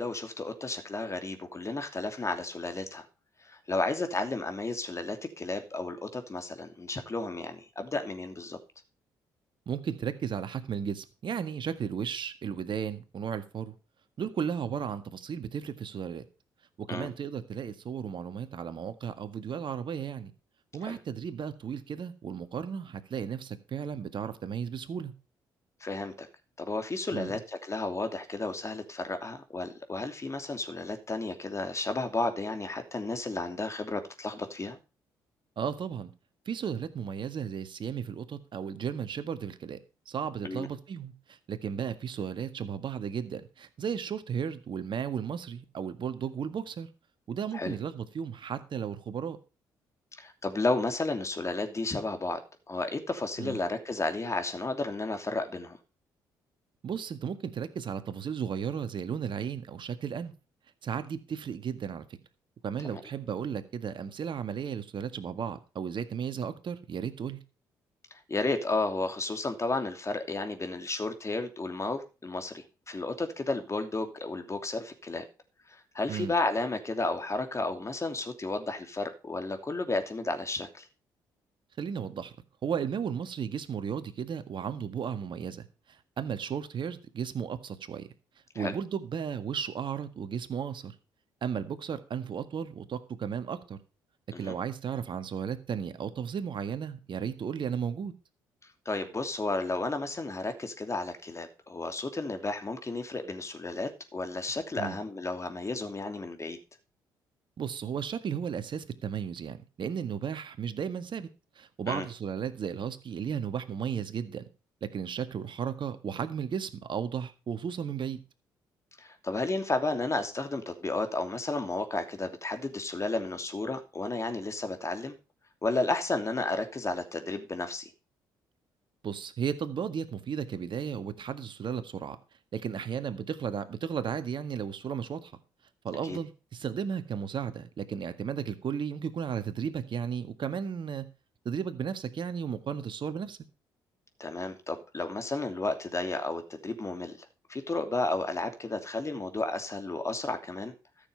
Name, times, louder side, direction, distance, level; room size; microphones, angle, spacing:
voice 1, 0.0-3.1 3.4-8.6 16.9-17.1 20.8-21.0 25.8-26.3 26.6-34.8 40.4-40.7 47.5-47.7 50.1-52.4 52.7-55.8 62.9-63.0 68.1-75.2 75.7-80.9 88.5-88.7 94.3-94.5 98.8-106.6 111.9-112.1 119.0-125.1 125.6-127.9 136.0-136.2 144.2-147.2 147.5-150.7, left 2 dB, 30° left, 2.8 m, -32 dB
voice 2, 9.7-13.7 14.2-16.2 16.8-20.3 20.7-25.1 27.1-27.3 35.6-36.1 36.4-39.8 40.0-46.9 47.3-49.4 53.4-53.6 56.8-60.3 60.8-62.0 62.6-67.4 76.1-76.3 81.8-82.3 82.6-85.7 86.2-88.1 88.5-90.9 91.4-93.8 94.4-98.1 104.8-105.0 107.6-111.3 111.5-114.4 114.8-118.2 129.0-132.2 132.5-135.3 135.8-141.0 141.4-143.4, right 7 dB, 50° right, 1.7 m, -34 dB
13.5 x 7.1 x 5.5 m
hypercardioid pair, 50°, 10 cm